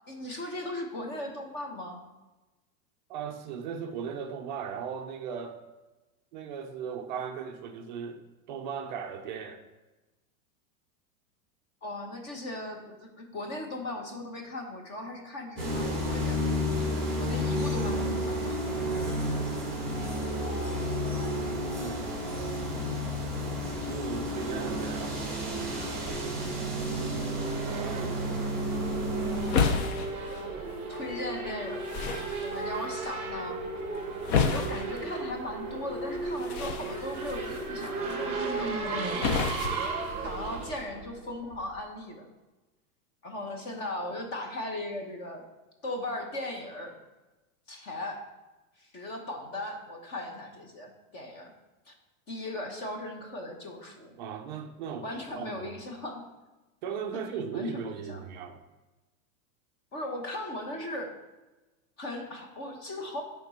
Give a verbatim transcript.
你你说这些都是国内的动漫吗？啊，是，这是国内的动漫，然后那个那个是我刚刚跟你说，就是动漫改的电影。哦，那这些呃国内的动漫我几乎都没看过，主要还是看日剧多一点，国内一部都没有看过。嗯，是这样这样。推荐的电影，我得让我想想啊，我感觉看的还蛮多的，但是看完之后好多都没有印象，就没有那么多想要见人就疯狂安利的。然后呢，现在啊，我就打开了一个这个豆瓣儿电影前十的榜单，我看一下这些电影。第一个《肖申克的救赎》，啊，那那我不完全没有印象，肖申克救赎完你没有印全没印象。象？不是我看过，但是很，我记得好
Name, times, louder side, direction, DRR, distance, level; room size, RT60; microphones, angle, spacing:
voice 1, 0.1-2.0 11.8-16.6 17.2-18.6 30.9-31.9 32.4-33.7 34.5-39.9 40.2-42.3 43.2-45.4 45.8-47.0 47.7-48.2 48.8-51.5 51.9-52.0 52.3-54.2 55.0-56.2 57.5-58.2 59.9-61.1 62.0-63.2, left 1 dB, 25° left, 2 dB, 1.0 m, -38 dB
voice 2, 3.1-5.6 6.3-8.2 8.5-9.6 17.3-17.4 21.4-22.2 23.9-25.3 25.7-26.4 27.0-28.3 54.2-55.7 56.8-58.6, right 6 dB, 35° right, 4 dB, 0.5 m, -38 dB
sound 1, 15.6-29.5, equal, ahead, 2.1 m, -31 dB
Race car auto racing / Accelerating revving vroom, 23.7-41.8, right 3 dB, 15° right, 1.1 m, -36 dB
sound 2, 28.7-40.7, left 5 dB, 45° left, 0.8 m, -33 dB
10.5 x 3.7 x 4.2 m, 1.1 s
supercardioid pair, 165°, 44 cm